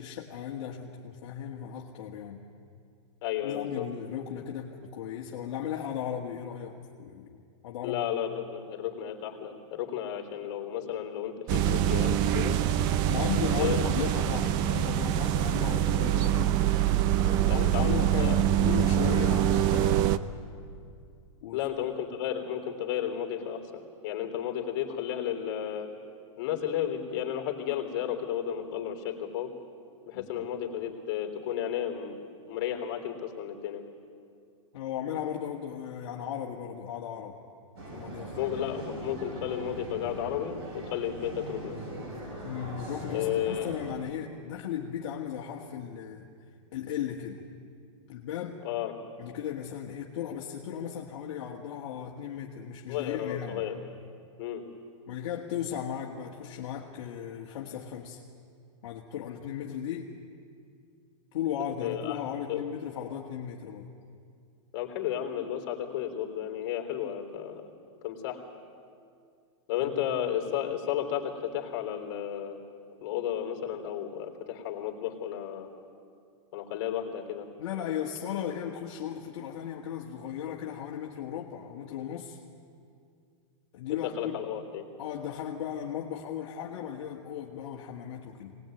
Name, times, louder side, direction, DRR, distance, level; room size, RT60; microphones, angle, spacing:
voice 1, 0.0-2.4 3.4-8.0 13.1-16.6 17.2-20.1 21.4-21.6 30.1-30.5 34.7-37.4 37.9-38.4 42.4-46.3 46.7-47.4 48.1-48.6 49.2-53.6 55.1-58.2 58.8-60.1 61.3-63.9 69.8-70.1 77.6-82.4 83.7-84.4 85.0-88.6, left 9 dB, 55° left, -2 dB, 1.8 m, -36 dB
voice 2, 3.2-3.8 7.8-12.6 13.6-13.8 17.5-18.4 21.5-25.9 26.4-29.5 30.1-32.2 32.5-33.8 38.4-41.8 43.1-43.7 48.6-48.9 52.9-53.8 54.4-54.6 61.8-62.2 62.5-62.6 64.7-67.7 68.0-68.4 69.7-72.6 73.0-75.7 76.5-77.5 83.9-84.8, left 10 dB, 40° left, 4 dB, 3.3 m, -33 dB
sound 1, 11.5-20.2, right 11 dB, 25° right, 0.5 m, -25 dB
Crowd Walla Rijksmusem Amsterdam NL, 37.8-43.9, right 1 dB, 50° right, 6.3 m, -40 dB
23.5 x 19.0 x 9.1 m, 2.3 s
supercardioid pair, 165°, 17 cm